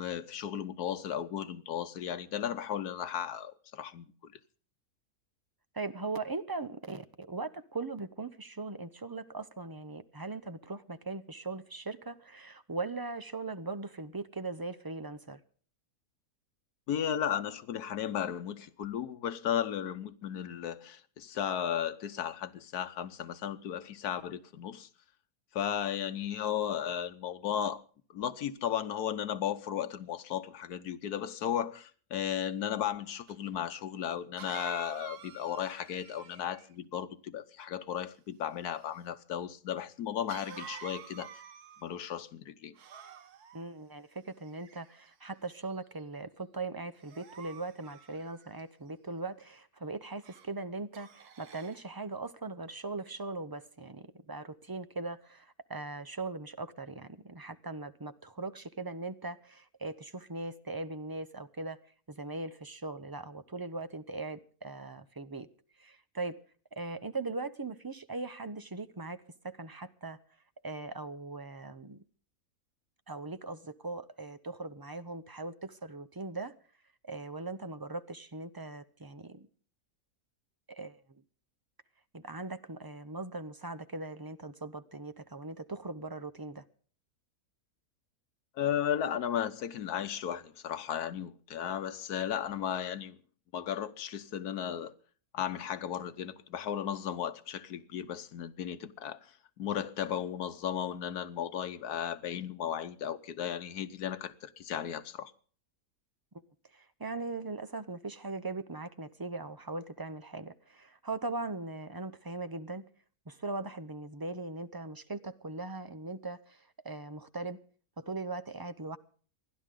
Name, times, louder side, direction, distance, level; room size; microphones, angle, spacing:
voice 1, 0.0-4.3 16.9-24.9 25.5-27.8 28.1-41.3 41.8-42.7 88.6-93.2 93.5-94.9 95.3-99.2 99.6-105.3, left 9 dB, 90° left, 1.5 m, -35 dB
voice 2, 5.7-15.4 43.5-61.8 62.1-65.5 65.8-66.4 66.7-70.2 70.6-72.0 73.1-76.5 77.0-79.5 80.7-81.0 82.1-86.6 106.7-112.8 113.3-117.6 118.0-119.0, right 3 dB, 25° right, 0.5 m, -40 dB
Cough, 33.3-33.4 34.4-36.7 40.3-42.0 42.7-43.6 44.4-45.1 45.7-46.0 47.0-48.6 50.2-50.5 50.9-51.8, right 7 dB, 85° right, 1.8 m, -49 dB
28.0 x 11.5 x 3.8 m
omnidirectional pair, 1.6 m